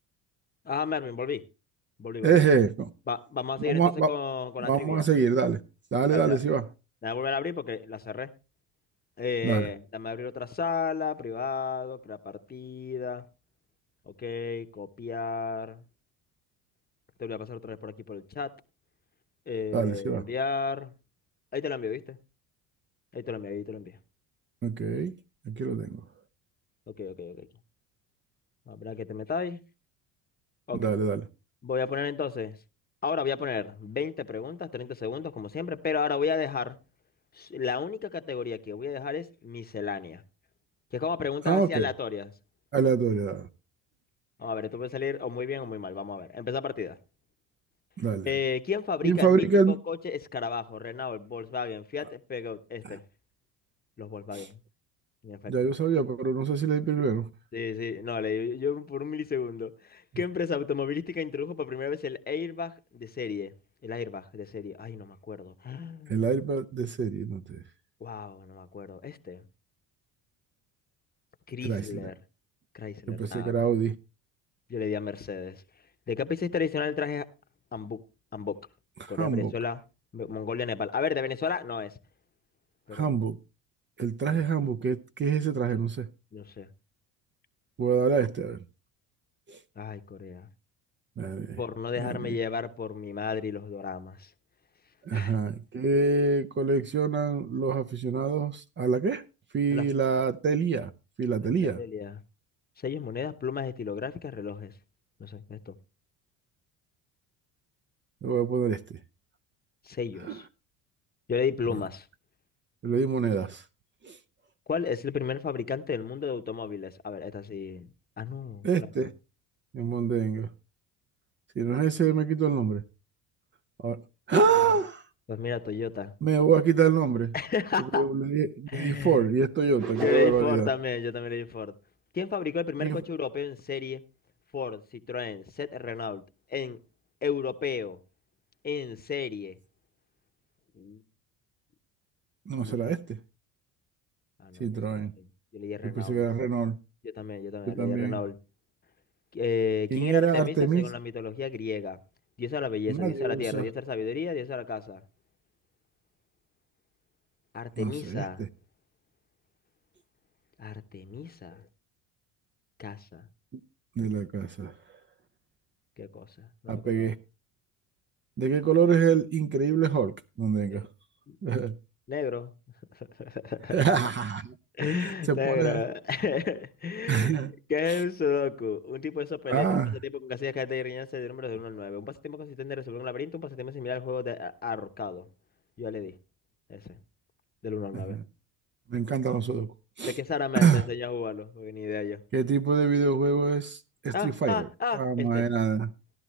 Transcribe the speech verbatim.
Ah, Mervin, volví. Volví, volví. Es eso. Va- vamos a seguir Vamos a, entonces va- con, con la vamos a trivia. seguir, dale. Dale, Dale, dale, dale. sí va. Déjame volver a abrir porque la cerré. Dale. Eh, dame abrir otra sala, privado, crear partida. Ok, copiar. Te voy a pasar otra vez por aquí por el chat. Dale, sí Eh, va. enviar. Ahí te lo envío, ¿viste? Ahí te lo envío, ahí te lo envío. Ok, aquí lo tengo. Ok, ok, ok. Ok. Vamos a esperar a que te metáis. Ok. Dale, dale. Voy a poner entonces, ahora voy a poner veinte preguntas, treinta segundos como siempre, pero ahora voy a dejar, la única categoría que voy a dejar es miscelánea, que es como preguntas Ah, así ok. aleatorias. Aleatorio, dale. Vamos a ver, esto puede salir o muy bien o muy mal, vamos a ver. Empezar partida. Dale. Eh, ¿quién ¿Quién fabrica el fabrica mítico el... coche Escarabajo? Renault, Volkswagen, Fiat, pero este, los Volkswagen, en Ya efecto. yo sabía, pero no sé si leí primero. Sí, sí, no, leí yo por un milisegundo. ¿Qué empresa automovilística introdujo por primera vez el airbag de serie? El airbag de serie. Ay, no me acuerdo. El iPad de serie, no te... Wow, no me acuerdo. Este. Chrysler. Chrysler. Yo Chrysler, pensé que nada. era Audi. Yo le di a Mercedes. ¿De qué país es tradicional el traje hanbok? Hanbok. Corea, Hanbok. Venezuela, Mo- Mongolia, Nepal. A ver, de Venezuela no es. Pero Hanbok. El traje Hanbok, ¿qué, qué es ese traje? No sé. no sé. Voy a dar a este, a ver. Ay, Corea. Dale, Por no dejarme dale. llevar por mi madre y los doramas. Ajá. ¿Qué coleccionan los aficionados a la qué? Las Filatelía. Filatelía. filatelia. Sellos, monedas, plumas estilográficas, relojes. No sé, esto. Le voy a poner este. Sellos. Yo le di No, plumas. le di monedas. ¿Cuál es el primer fabricante del mundo de automóviles? A ver, esta sí. Ah, no, claro. Este, en Mondengo. Si no es ese, me quito el nombre. Ahora- ¡Ah! Pues mira, Toyota. Me voy a quitar el nombre. Porque le di, le di Ford y es Toyota. Yo Qué le di Ford barbaridad. también, yo también le di Ford. ¿Quién fabricó el primer ¿Quién- coche europeo en serie? Ford, Citroën, Seat, Renault. En europeo, en serie. No será este. Ah, no, entonces Citroën. yo le di Yo pensé que Renault. era Renault. Yo también, yo Yo también le di también. Renault. Eh, ¿Quién ¿Quién era era Artemisa según la Artemis? mitología griega? Diosa de la belleza, Una diosa de la tierra, diosa diosa. de la sabiduría, diosa de la casa. No sé, Artemisa. este. Artemisa. Casa. De la casa. ¿Qué cosa? No me La acuerdo. pegué. ¿De qué color es el increíble Hulk? Mondengo. Negro. Se pone. Negro. ¿Qué es un sudoku? Un tipo de sopelete, un Ah, pasatiempo con casillas que y rellenarse de números de uno al nueve. Un pasatiempo consistente en resolver un laberinto, un pasatiempo similar al juego de a- ahorcado. Yo ya le di. Ese. Del uno al nueve. ajá. Me encantan los sudoku. ¿De qué Sara me te enseñó a jugarlo? Porque ni idea yo. ¿Qué tipo de videojuego es Street Ah, ah, Fighter? ah. Ah, más de Este. nada.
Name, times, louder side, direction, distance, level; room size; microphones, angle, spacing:
voice 1, 0.6-1.4 2.0-2.4 3.1-5.1 6.1-6.4 7.0-8.3 9.2-13.3 14.1-15.8 17.2-18.5 19.5-20.9 21.5-22.2 23.1-24.0 26.9-27.5 28.7-29.6 30.7-30.9 31.6-32.6 33.0-36.8 37.3-40.2 40.9-42.3 44.4-47.0 48.2-53.0 54.0-54.6 55.2-55.5 57.5-63.5 63.8-66.3 68.0-69.4 71.5-72.1 72.7-73.5 74.7-75.6 76.1-77.3 77.7-78.0 78.3-78.6 79.1-79.8 80.1-81.9 82.9-83.2 84.3-84.5 86.3-86.7 89.8-90.5 91.6-94.3 95.1-95.4 95.9-96.0 99.7-99.9 101.6-102.2 102.8-104.7 105.2-105.7 109.8-110.5 111.3-112.1 114.7-117.9 118.2-118.7 119.0-119.1 125.3-126.1 127.3-128.1 128.7-129.2 130.0-131.7 132.1-134.0 134.5-136.2 136.5-136.8 137.2-138.0 138.6-139.6 140.8-141.0 142.6-142.9 144.4-144.8 145.2-145.3 145.5-146.2 147.0-148.4 149.3-152.0 152.4-155.0 157.5-158.4 160.6-161.6 162.8-163.3 166.0-167.1 170.7-170.8 171.3-171.4 172.1-172.5 172.9-173.9 174.8-177.3 177.7-185.3 185.8-186.1 186.7-187.0 187.6-188.2 190.0-192.2 194.1-195.5, left 6 dB, 25° left, 0.9 m, -33 dB
voice 2, 2.2-2.9 3.7-4.1 4.6-5.6 5.9-6.6 9.4-9.7 19.7-20.2 24.6-25.1 25.5-26.0 30.8-31.2 41.5-41.9 42.7-43.5 48.0-48.3 49.0-49.8 54.3-54.5 55.5-57.3 66.1-67.6 71.6-72.1 73.1-74.0 79.0-79.5 82.9-83.4 84.0-86.1 87.8-88.6 89.5-89.6 91.2-91.6 92.0-92.4 95.1-99.2 99.5-100.9 101.2-101.8 108.2-109.0 110.2-110.4 112.8-113.6 114.0-114.2 118.6-119.1 119.7-120.5 121.6-122.8 123.8-124.0 124.3-125.0 126.2-127.3 127.9-130.7 132.8-133.0 142.5-143.2 144.6-145.1 145.8-146.8 147.7-148.2 149.9-150.9 152.9-153.6 157.8-158.5 164.0-164.7 166.7-167.2 168.4-170.9 171.4-171.8 173.7-174.4 174.8-175.8 177.1-177.5 179.5-179.9 187.9-188.2 188.9-189.7 190.0-190.1 190.5-190.8 192.3-194.7 194.9-195.9, right 6 dB, 30° right, 0.6 m, -26 dB
Swoosh (Whippy), 129.8-130.7, right 4 dB, 85° right, 2.4 m, -36 dB
15.0 x 11.0 x 3.1 m
supercardioid pair, 85°, 38 cm